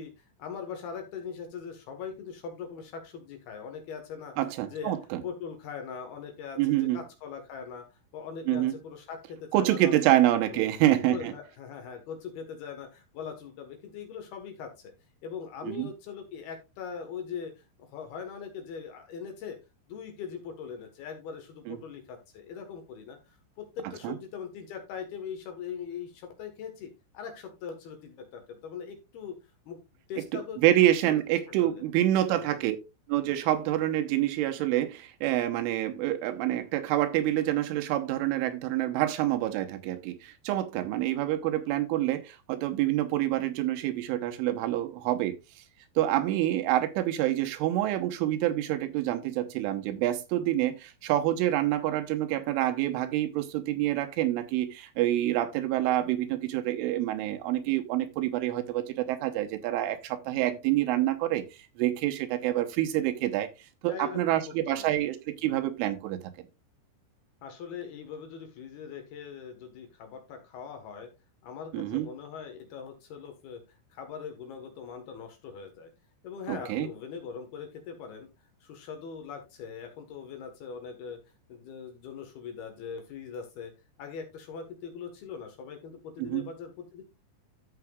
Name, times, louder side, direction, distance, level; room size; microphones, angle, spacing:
voice 1, 0.0-4.3 4.7-5.0 5.2-7.9 8.1-10.0 10.3-10.7 11.1-14.9 15.2-19.6 19.9-29.3 29.7-29.8 30.1-30.8 31.1-31.2 31.6-31.8 32.3-32.5 63.9-64.9 67.4-71.1 71.4-75.9 76.2-78.3 78.6-81.2 81.5-83.7 84.0-87.0, left 6 dB, 65° left, 2.9 m, -41 dB
voice 2, 4.4-5.2 6.6-7.0 8.5-8.7 9.5-11.3 15.6-15.9 21.7-21.8 24.0-24.1 30.3-32.8 33.1-45.3 46.0-61.4 61.8-63.5 63.8-66.3 71.7-72.1 76.5-76.9 86.2-86.5, right 14 dB, 85° right, 3.4 m, -27 dB
14.0 x 5.9 x 2.4 m
omnidirectional pair, 5.5 m